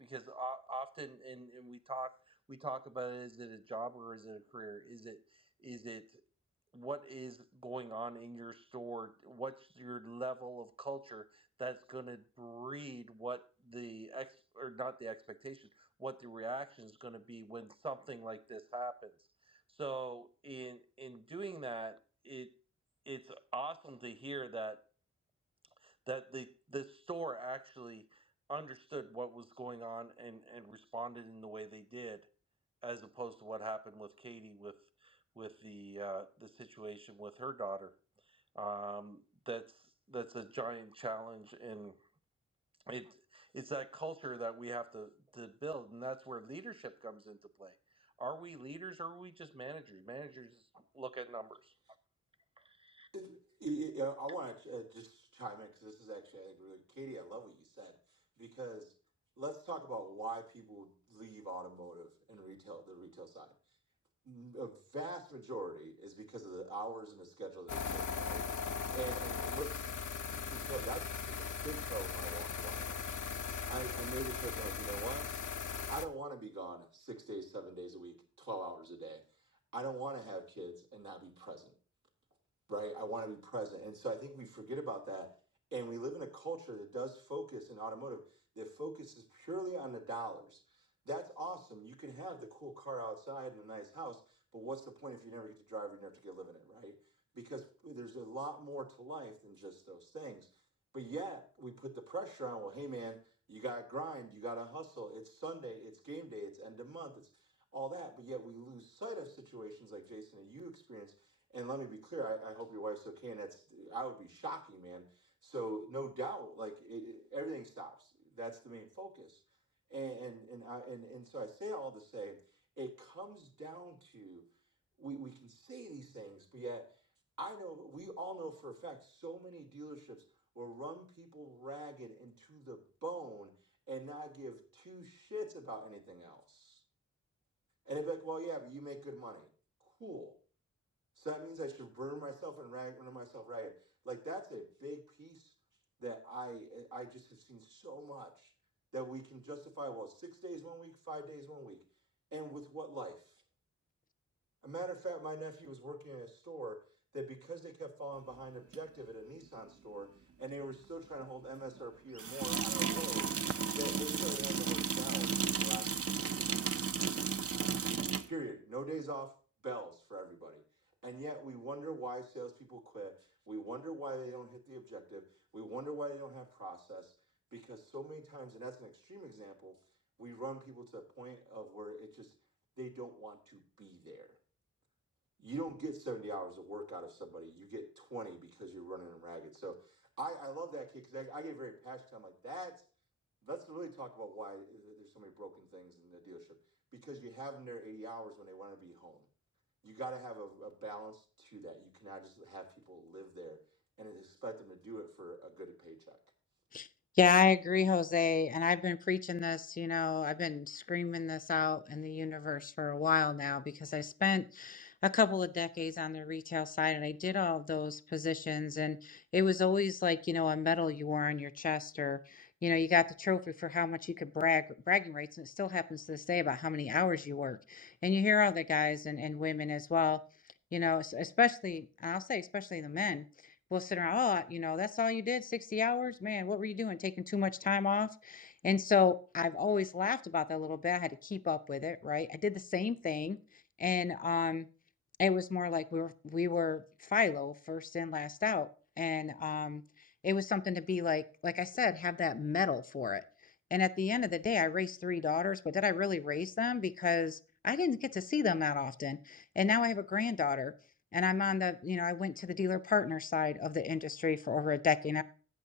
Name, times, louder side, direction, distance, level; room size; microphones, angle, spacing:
voice 1, 0.0-6.2 6.7-19.1 19.5-22.0 22.2-22.5 23.1-24.8 25.8-28.2 28.5-32.3 32.8-34.8 35.0-37.9 38.3-42.0 42.9-47.8 48.2-50.6 50.9-51.7 52.6-53.1, right 2 dB, 20° right, 0.8 m, -44 dB
voice 2, 53.1-58.0 58.4-58.9 59.4-63.5 64.3-68.5 68.9-73.1 73.6-75.3 75.9-79.2 79.7-81.7 82.7-85.3 85.7-88.2 88.6-90.6 91.1-94.2 94.5-97.0 97.3-100.5 100.9-103.2 103.5-107.3 107.7-111.1 111.5-119.4 119.9-122.4 122.8-124.4 125.0-126.9 127.4-130.2 130.6-133.5 133.9-136.8 137.9-139.5 139.8-140.4 141.2-143.7 144.0-145.5 146.0-148.5 148.9-151.8 152.3-153.3 154.6-156.8 157.1-160.1 160.4-163.3 163.7-166.6 168.2-169.3 169.6-170.6 171.0-173.1 173.5-175.2 175.5-177.2 177.5-179.8 180.2-182.3 182.8-184.3 185.4-192.7 193.4-196.6 196.9-199.3 199.8-203.6 204.0-206.2, right 2 dB, 90° right, 2.0 m, -44 dB
sound 1, 67.7-76.1, left 6 dB, 75° left, 0.6 m, -39 dB
sound 2, 158.7-158.8 162.2-168.3, right 6 dB, 50° right, 0.5 m, -34 dB
voice 3, 207.2-230.2 230.7-233.2 233.7-243.4 243.8-244.7 245.2-248.7 249.0-249.8 250.2-253.2 253.7-257.4 257.6-260.7 261.1-265.2, left 6 dB, 30° left, 0.5 m, -32 dB
14.0 x 8.2 x 2.8 m
cardioid pair, 45°, 30 cm